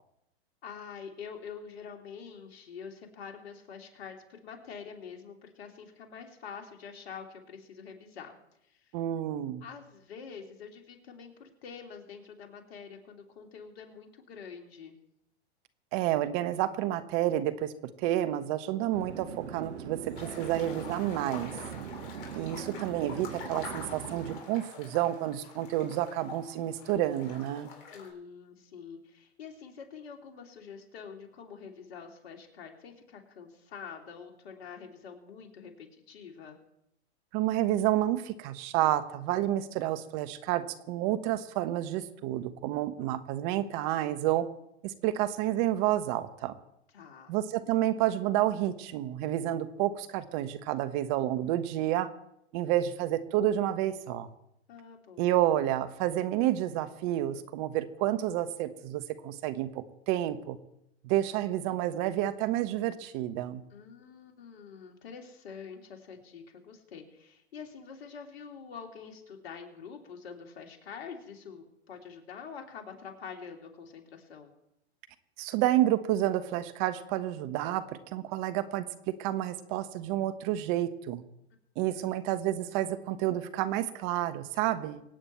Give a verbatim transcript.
Ai, eu eu geralmente, eu separo meus flashcards por matéria mesmo, porque assim fica mais fácil de achar o que eu preciso revisar. Hum. Às vezes eu divido também por temas dentro da matéria, quando o conteúdo é muito grande. É, organizar por matéria e depois por temas ajuda muito a focar no que você precisa revisar mais. E isso também evita aquela sensação de confusão quando os conteúdos acabam se misturando, né? Sim, sim. E assim, você tem alguma sugestão de como revisar os flashcards sem ficar cansada ou tornar a revisão muito repetitiva? Para uma revisão não ficar chata, vale misturar os flashcards com outras formas de estudo, como mapas mentais ou explicações em voz alta. Tá. Você também pode mudar o ritmo, revisando poucos cartões de cada vez ao longo do dia, em vez de fazer tudo de uma vez só. Ah, E boa. olha, fazer mini desafios, como ver quantos acertos você consegue em pouco tempo, deixa a revisão mais leve e até mais divertida. Hum, interessante essa dica, gostei. E assim, você já viu alguém estudar em grupo usando flashcards? Isso pode ajudar ou acaba atrapalhando a concentração? Estudar em grupo usando flashcard pode ajudar, porque um colega pode explicar uma resposta de um outro jeito. E isso muitas vezes faz o conteúdo ficar mais claro, sabe?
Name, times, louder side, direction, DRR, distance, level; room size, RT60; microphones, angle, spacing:
voice 1, 0.6-8.3 8.7-8.9 9.6-14.9 27.9-36.6 46.9-47.3 54.7-55.4 63.7-74.5 81.9-82.1, left 6 dB, 70° left, 3 dB, 3.0 m, -46 dB
voice 2, 8.9-9.6 15.9-21.5 22.3-27.7 37.3-44.5 44.8-46.5 47.3-52.1 52.5-54.3 55.2-60.6 61.0-63.6 75.4-81.2 81.8-85.0, right 13 dB, 45° right, 12 dB, 1.2 m, -30 dB
sound 1, 18.9-24.4, right 8 dB, 80° right, 1.0 m, -41 dB
sound 2, 20.2-28.1, left 5 dB, 45° left, 4.3 m, -46 dB
24.0 x 8.8 x 4.5 m, 0.80 s
hypercardioid pair, 110°, 33 cm